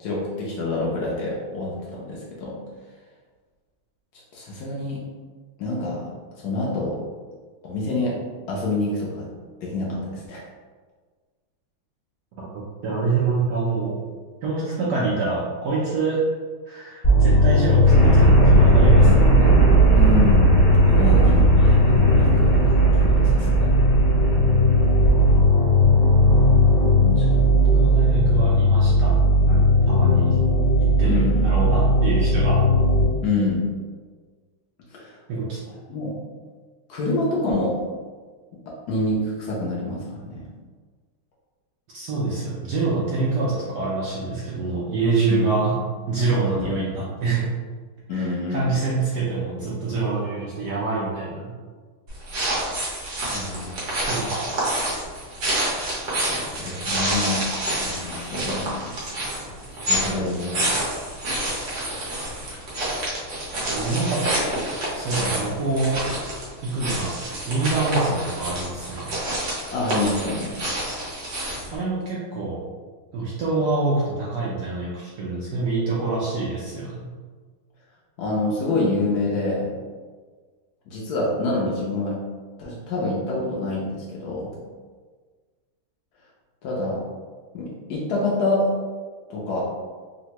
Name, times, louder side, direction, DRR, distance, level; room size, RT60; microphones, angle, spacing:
voice 1, 0.0-2.5 4.3-5.0 5.6-6.0 6.4-7.0 7.6-8.2 8.5-9.2 9.6-10.4 19.9-20.4 20.9-23.8 27.2-27.8 31.0-31.5 33.2-33.6 34.9-35.2 35.9-36.2 36.9-37.8 38.7-40.5 45.3-45.5 46.6-46.7 48.1-48.7 53.3-53.8 56.3-59.1 59.7-60.8 69.7-70.7 78.2-79.7 80.9-82.2 82.6-84.5 86.6-87.0 87.5-88.7 89.3-89.6, left 2 dB, 85° left, -5 dB, 0.8 m, -27 dB
voice 2, 12.8-14.0 14.4-16.2 16.7-19.5 27.7-30.3 30.8-32.6 35.3-35.6 41.9-45.8 46.1-47.5 48.1-51.5 53.9-54.5 63.7-64.6 64.9-66.0 66.6-67.2 67.5-69.2 71.7-72.6 73.1-77.1, right 3 dB, 80° right, -6 dB, 0.9 m, -26 dB
sound 1, 17.0-33.0, left 1 dB, 40° left, 0.9 m, -17 dB
sound 2, 17.8-25.3, right 3 dB, 60° left, 1.4 m, -19 dB
sound 3, 52.1-71.8, right 1 dB, 60° right, 1.4 m, -28 dB
3.6 x 2.1 x 2.9 m, 1.5 s
omnidirectional pair, 2.4 m